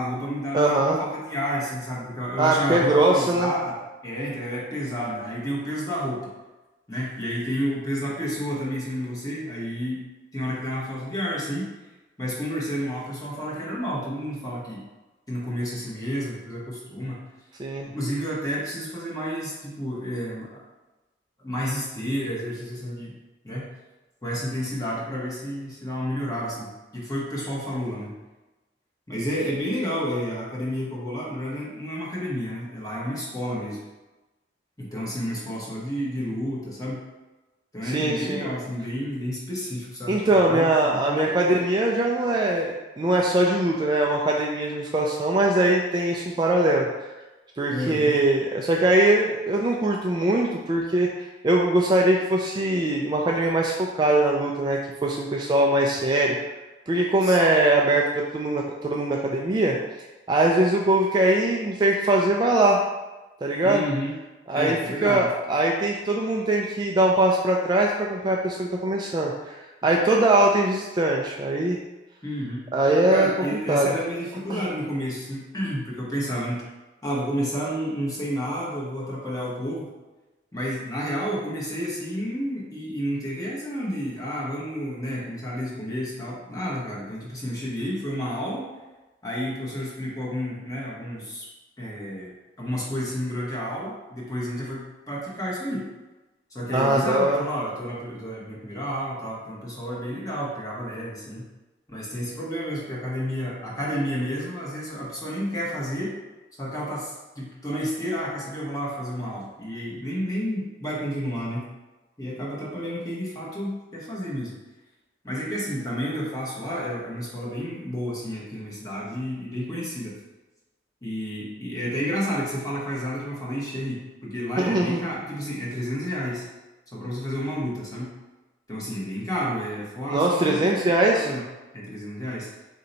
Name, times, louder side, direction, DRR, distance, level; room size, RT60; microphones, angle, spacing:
voice 1, 0.0-3.8 4.0-6.3 6.9-10.0 10.3-11.7 12.2-14.8 15.3-17.2 17.8-20.6 21.4-23.1 23.4-23.7 24.2-28.1 29.1-33.8 34.8-37.0 37.7-41.6 47.7-48.1 57.2-57.4 63.6-64.1 64.5-65.3 72.2-72.6 73.1-76.6 77.0-79.9 80.5-88.7 89.2-91.5 91.8-92.3 92.6-95.9 96.5-101.4 101.9-106.2 106.6-111.6 112.2-114.5 115.2-120.1 121.0-126.4 126.9-128.1 128.7-131.4 131.7-132.5, equal, 20° left, -5 dB, 1.0 m, -30 dB
voice 2, 0.5-1.0 2.4-3.5 17.6-17.9 37.8-38.5 40.1-46.9 47.6-56.4 56.9-59.8 60.3-62.8 63.4-63.8 64.5-71.8 72.7-73.3 73.7-73.9 74.5-74.6 96.7-97.4 124.6-125.0 130.1-131.3, right 1 dB, 25° right, -1 dB, 0.3 m, -22 dB
4.3 x 2.8 x 3.9 m, 1.1 s
head